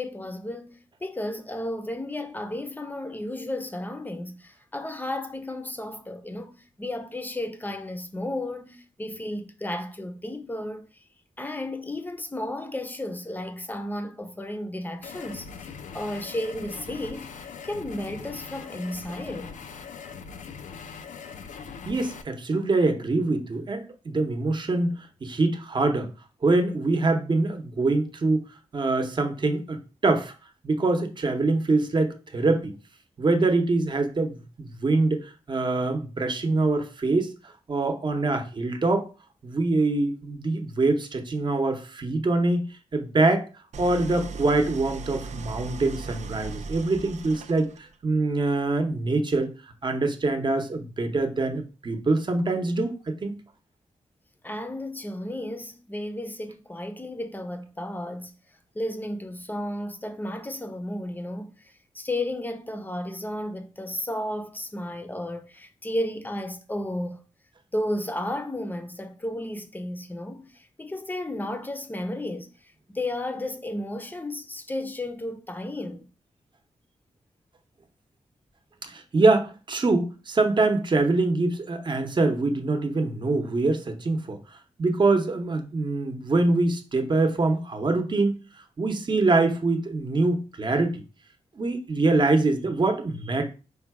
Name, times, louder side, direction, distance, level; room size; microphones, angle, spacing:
voice 1, 0.0-10.9 11.4-19.6 54.4-58.3 58.7-67.2 67.7-76.0, left 1 dB, 15° left, 0.6 m, -33 dB
sound 1, 15.0-22.2, left 6 dB, 90° left, 0.5 m, -41 dB
voice 2, 21.9-26.1 26.4-28.4 28.7-30.3 30.6-32.7 33.2-39.1 39.4-42.7 42.9-43.5 43.8-49.5 49.8-53.4 78.8-84.4 84.8-88.4 88.8-91.0 91.6-93.5, right 3 dB, 40° right, 0.8 m, -24 dB
Idling, 43.7-48.0, right 4 dB, 70° right, 0.5 m, -38 dB
5.1 x 2.2 x 4.6 m
wide cardioid pair, 110°, 12 cm